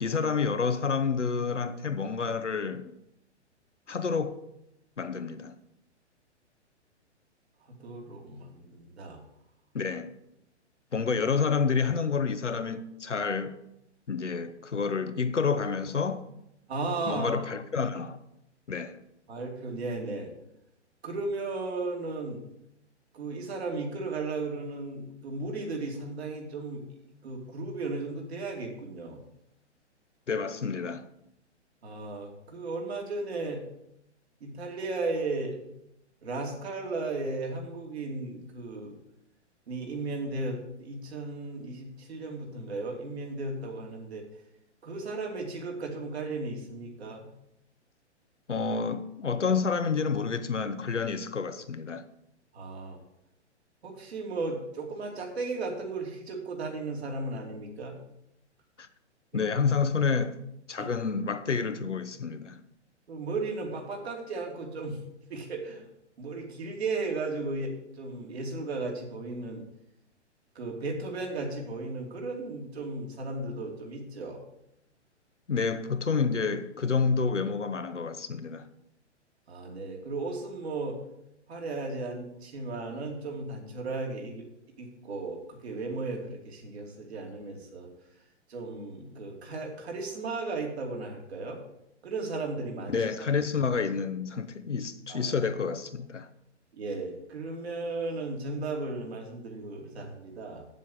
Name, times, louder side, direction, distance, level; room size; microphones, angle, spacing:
voice 1, 0.0-2.9 3.9-4.4 5.0-5.6 9.7-10.1 10.9-13.6 14.1-16.3 17.0-18.2 18.7-19.0 30.3-31.0 48.5-52.0 58.8-58.9 59.3-60.4 60.7-62.6 75.5-78.7 92.9-96.3, left 5 dB, 85° left, 1.0 m, -29 dB
voice 2, 7.8-9.2 16.7-17.4 19.3-20.3 21.0-22.4 23.1-26.8 27.2-29.2 31.8-33.6 34.4-35.6 36.2-38.9 39.7-44.2 44.8-47.3 52.5-53.0 53.8-58.0 60.7-60.9 63.1-65.0 65.3-65.9 66.2-69.6 70.5-74.4 79.5-81.0 81.5-84.5 84.8-87.9 88.5-91.6 92.0-93.0 95.1-95.3 96.7-100.7, right 3 dB, 60° right, 3.0 m, -35 dB
8.1 x 7.4 x 7.3 m
figure-of-eight pair, 120°, 35 cm